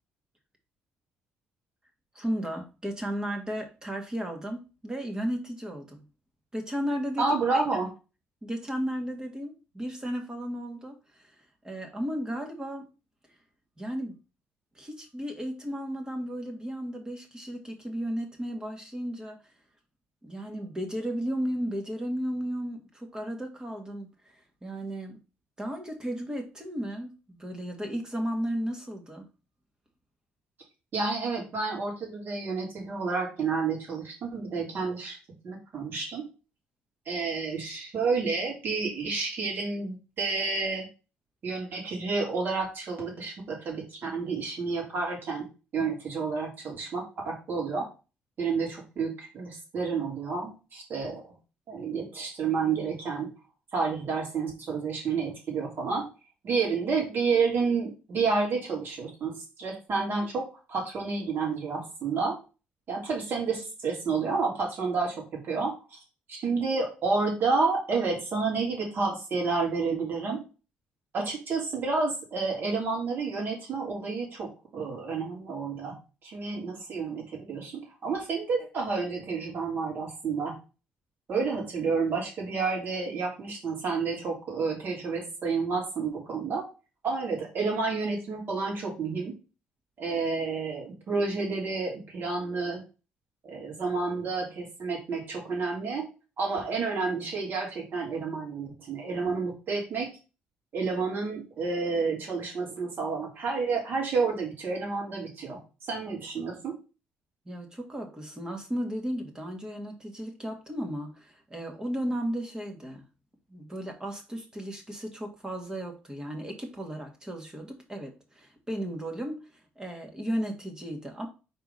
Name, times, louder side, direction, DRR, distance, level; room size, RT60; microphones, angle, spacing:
voice 1, 2.2-6.0 6.5-7.8 8.4-11.4 11.6-12.9 13.8-14.2 14.8-19.4 20.2-24.4 24.6-25.2 25.6-29.3 107.5-113.0 113.5-119.4 119.8-121.3, equal, 20° right, 3 dB, 1.8 m, -34 dB
voice 2, 7.2-7.9 30.9-35.2 35.4-36.3 37.0-40.9 41.4-47.9 48.4-51.3 51.7-53.3 53.7-56.1 56.4-62.4 62.9-66.0 66.3-70.4 71.1-80.6 81.3-86.6 87.0-89.3 90.0-92.8 93.4-96.1 96.4-100.1 100.7-106.8, right 4 dB, 55° right, -1 dB, 3.1 m, -30 dB
4.6 x 3.8 x 5.4 m, 0.32 s
cardioid pair, 85°, 4 cm